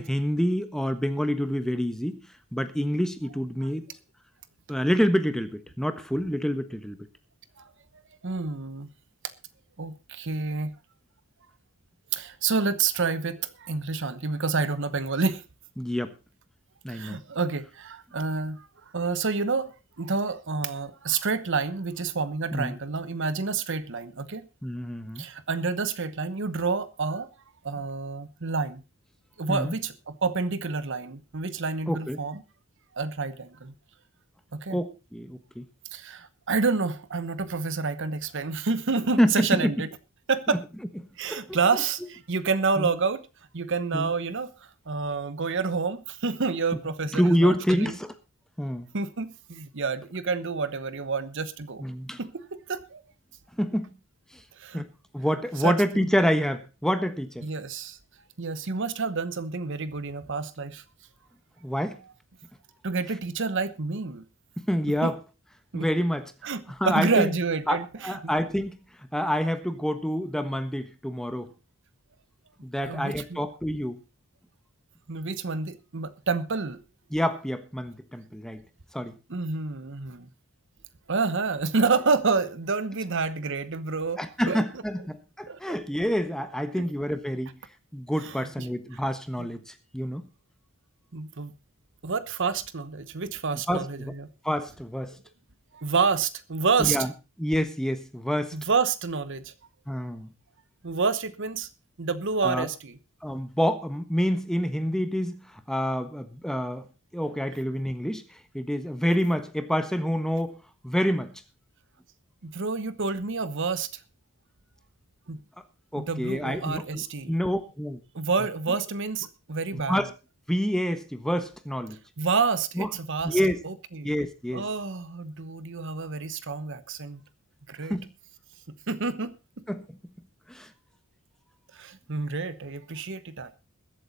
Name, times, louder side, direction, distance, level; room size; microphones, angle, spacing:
voice 1, 0.0-2.2 2.5-3.9 4.7-7.1 15.8-16.1 16.8-17.2 22.5-22.8 24.6-25.2 29.5-29.7 31.9-32.2 34.7-35.7 39.2-39.7 40.5-40.6 41.3-41.6 42.8-42.9 43.9-44.1 47.0-48.1 48.6-48.9 51.8-52.2 53.6-53.9 54.7-54.9 55.1-57.5 61.6-62.0 64.6-65.2 65.7-66.3 66.8-67.3 67.7-68.8 69.1-71.5 72.6-74.0 77.1-78.6 78.9-79.2 84.2-87.6 87.9-90.3 93.7-94.1 94.4-95.1 96.8-97.1 97.4-98.5 99.9-100.3 102.4-102.7 103.2-106.9 107.1-108.2 108.5-111.3 115.9-118.0 119.9-120.1 120.5-122.0 122.8-122.9 123.2-123.6 124.0-124.7 127.9-128.1 129.7-129.8 130.5-130.7, equal, ahead, 1.3 m, -27 dB
voice 2, 8.2-8.9 9.8-10.8 12.1-15.4 16.9-18.7 18.9-24.4 25.2-27.3 27.6-28.8 29.4-32.4 33.0-33.7 34.5-34.8 35.9-39.9 40.3-40.6 41.2-43.2 43.5-44.5 44.9-47.9 48.9-51.8 52.2-53.0 54.6-54.9 55.6-56.1 57.4-58.0 58.4-60.8 62.8-64.2 65.0-65.1 65.7-65.9 66.4-68.3 72.8-73.4 75.1-76.8 79.3-80.3 81.1-84.2 84.5-84.8 85.5-85.6 86.8-86.9 88.2-88.7 89.4-89.5 91.1-91.5 92.0-94.3 95.7-97.0 98.5-99.5 100.8-101.7 102.0-103.0 112.4-113.9 115.3-115.4 115.9-117.3 118.1-120.0 122.2-124.1 124.5-127.2 127.7-128.0 128.7-129.3 131.7-133.5, right 4 dB, 60° right, 0.9 m, -28 dB
21.5 x 8.2 x 4.1 m
head